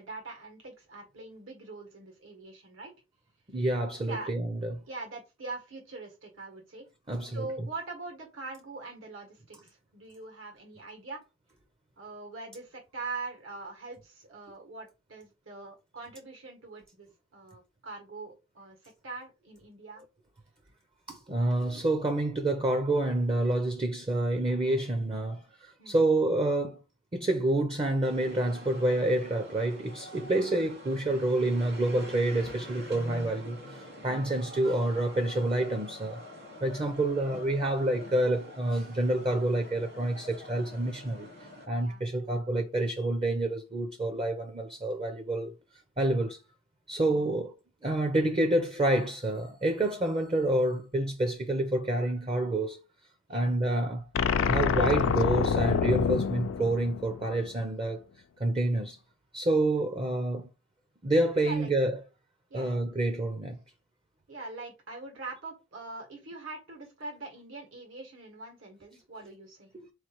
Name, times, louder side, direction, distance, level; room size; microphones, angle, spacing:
voice 1, 0.0-2.9 4.1-4.3 4.9-6.9 7.3-11.2 12.0-18.8 19.0-20.0 25.8-26.1 30.2-30.5 34.0-34.3 41.8-42.0 47.1-47.4 53.3-53.5 61.4-61.7 62.5-62.8 64.3-69.7, right 3 dB, 80° right, 1.7 m, -43 dB
voice 2, 3.5-4.8 7.1-7.7 21.1-26.8 27.1-36.2 36.6-41.3 41.7-45.5 46.0-46.4 46.9-47.5 47.8-52.8 53.3-54.1 54.5-58.0 58.4-59.0 59.3-60.5 61.0-62.0 62.5-63.6 69.7-69.9, right 1 dB, 25° right, 0.5 m, -28 dB
sound 1, 28.0-41.7, left 1 dB, 55° right, 1.5 m, -46 dB
sound 2, 54.1-57.5, left 6 dB, 80° left, 0.4 m, -27 dB
4.2 x 3.2 x 2.9 m
head